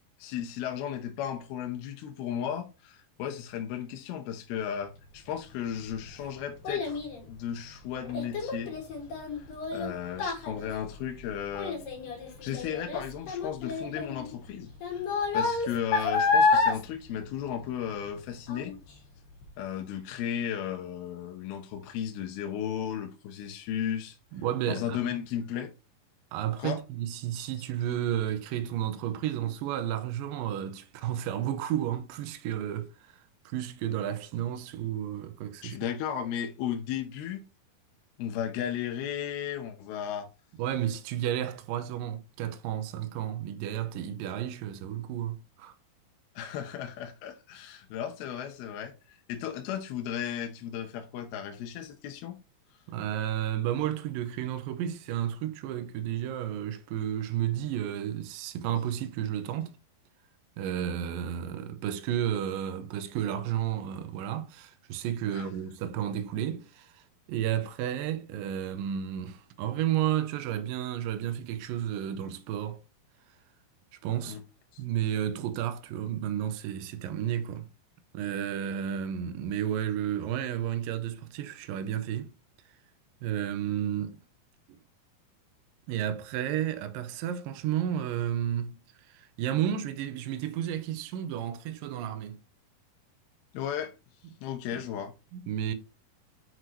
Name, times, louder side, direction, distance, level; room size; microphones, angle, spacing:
voice 1, 0.2-7.0 7.3-8.7 9.3-11.8 12.4-15.0 15.3-18.8 19.6-24.2 24.7-25.7 26.6-26.8 35.6-37.4 38.2-40.3 46.4-52.4 65.3-65.5 74.2-74.4 74.7-74.8 93.5-93.9 94.4-95.1, left 9 dB, 80° left, 2.8 m, -35 dB
Child speech kid speaking, 5.5-18.1 18.5-18.9 19.4-19.5, left 4 dB, 65° left, 3.5 m, -30 dB
voice 2, 24.3-25.0 26.3-35.8 40.6-45.7 52.9-59.7 60.6-72.8 74.0-74.4 74.8-77.7 78.1-82.3 83.2-84.2 84.7-84.8 85.9-88.8 89.1-92.4 94.7-94.8 95.3-95.7, right 10 dB, 80° right, 2.2 m, -32 dB
7.7 x 4.8 x 3.0 m
omnidirectional pair, 4.5 m